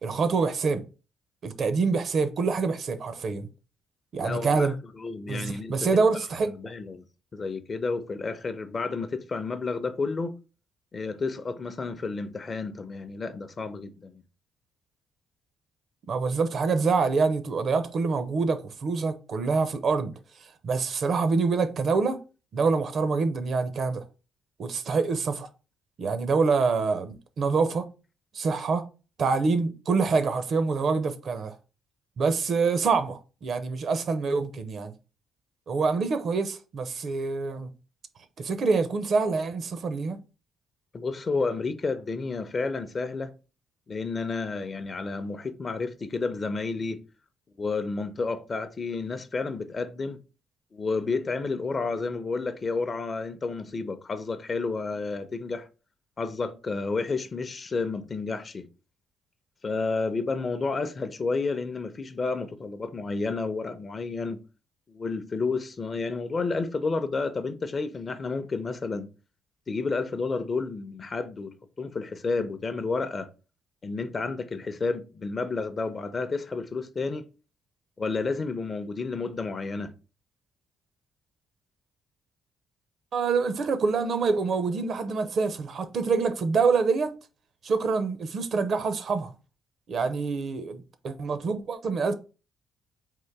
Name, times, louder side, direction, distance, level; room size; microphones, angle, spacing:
voice 1, 0.0-0.8 1.4-3.5 4.1-4.7 5.3-6.7 16.1-20.1 20.6-22.2 22.5-24.0 24.6-25.5 26.0-27.9 28.3-28.8 29.2-31.5 32.2-34.9 35.7-37.7 38.4-40.2 83.1-87.1 87.6-89.3 89.9-92.1, right 4 dB, 55° right, 0.6 m, -26 dB
voice 2, 4.2-4.7 5.0-6.0 6.5-7.0 7.3-10.3 10.9-14.2 40.9-43.3 43.9-47.0 47.6-50.2 50.7-55.7 56.2-58.7 59.6-64.4 64.9-69.1 69.7-73.3 73.8-77.2 78.0-79.9, left 4 dB, 35° left, 0.5 m, -31 dB
3.7 x 2.5 x 4.5 m
cardioid pair, 90°, 0 cm